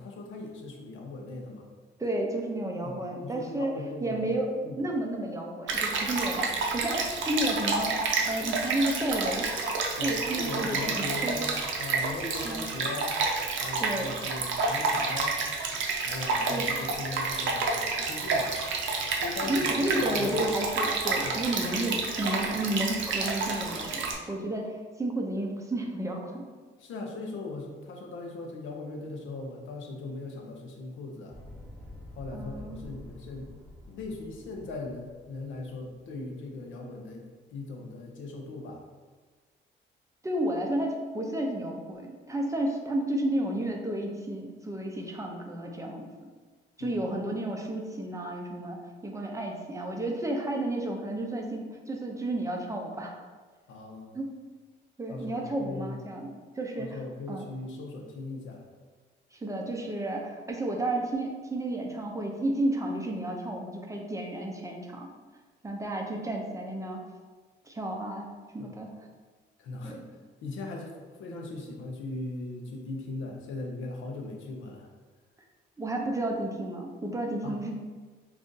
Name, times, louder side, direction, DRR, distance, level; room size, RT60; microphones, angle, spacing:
voice 1, 0.0-1.7 2.8-4.8 10.0-13.2 13.6-15.4 16.0-18.6 19.2-20.4 21.2-21.5 26.8-31.4 32.1-33.5 33.9-38.8 46.8-47.0 53.7-54.2 55.1-55.9 56.8-58.6 68.6-68.8 69.6-70.0 70.4-74.9 77.4-77.6, left 2 dB, 80° left, 1 dB, 0.6 m, -39 dB
voice 2, 2.0-3.7 4.0-9.5 10.0-11.4 12.4-12.7 13.8-14.1 16.5-16.7 19.5-26.4 32.3-32.9 40.2-46.1 46.8-53.2 54.1-54.3 55.0-56.3 56.6-57.0 57.3-57.5 59.3-65.1 65.6-67.0 67.6-68.3 68.5-68.9 69.8-70.0 75.8-77.7, right 1 dB, 15° right, 1 dB, 0.5 m, -32 dB
Stream, 5.7-24.1, right 4 dB, 75° right, 0.5 m, -29 dB
sound 1, 31.3-36.5, left 1 dB, ahead, 1.0 m, -48 dB
2.6 x 2.4 x 3.7 m, 1.4 s
cardioid pair, 90°, 20 cm